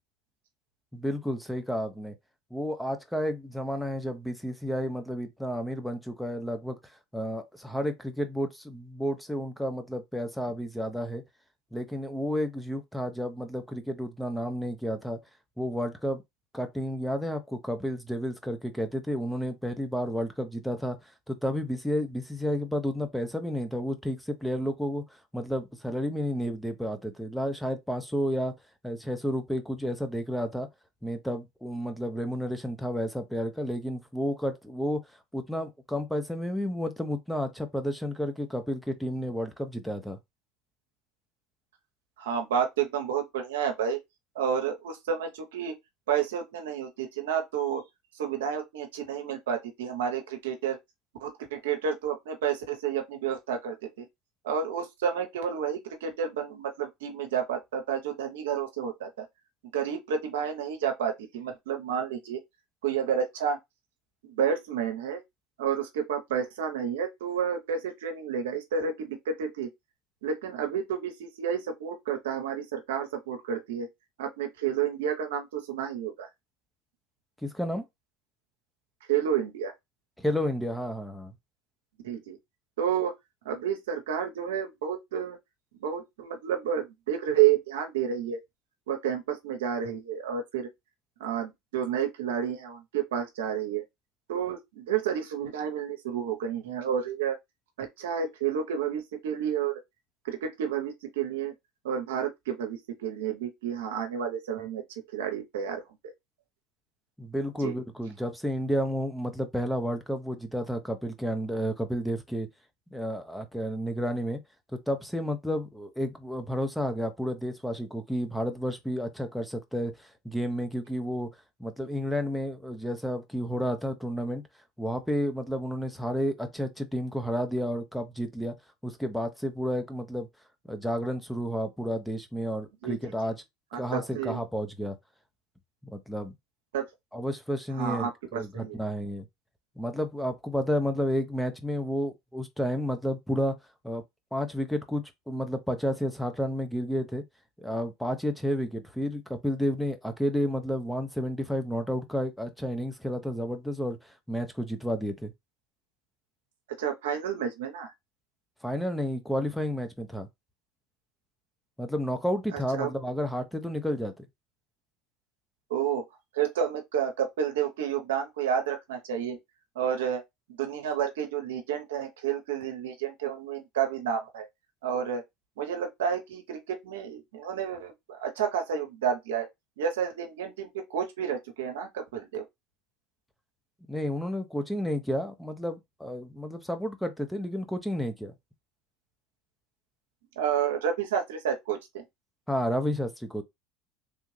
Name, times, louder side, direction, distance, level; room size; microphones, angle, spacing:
voice 1, 0.9-2.1 2.5-6.8 7.1-11.2 11.7-15.2 15.6-16.2 16.5-21.0 21.3-25.0 25.3-28.5 28.8-30.7 31.0-35.0 35.3-40.2 77.4-77.8 80.2-81.3 107.2-112.5 112.9-114.4 114.9-121.3 121.6-124.4 124.8-128.5 128.8-130.3 130.7-133.4 133.7-135.0 135.8-136.3 137.1-139.3 139.8-143.5 143.8-144.0 144.3-147.2 147.6-155.3 158.6-160.3 161.8-164.2 183.9-188.3 192.5-193.4, equal, 5° left, 0.8 m, -31 dB
voice 2, 42.2-44.0 44.3-45.7 46.1-47.8 48.2-50.8 51.2-54.1 54.4-59.2 59.7-62.4 62.8-63.6 64.2-65.2 65.6-69.7 70.2-73.9 74.2-76.3 79.1-79.7 82.0-82.4 82.8-83.1 83.4-85.4 85.8-88.4 88.9-90.7 91.2-93.8 94.3-97.4 97.8-99.8 100.2-101.5 101.8-104.8 105.1-106.1 107.6-107.7 132.8-133.0 133.7-134.4 136.7-136.8 137.8-138.8 156.8-157.9 162.5-162.9 165.7-166.0 166.3-169.4 169.7-170.2 170.6-174.5 174.8-175.2 175.6-179.5 179.8-182.4 190.4-192.0, right 8 dB, 85° right, 0.9 m, -30 dB
3.5 x 2.5 x 3.2 m
hypercardioid pair, 85°, 0 cm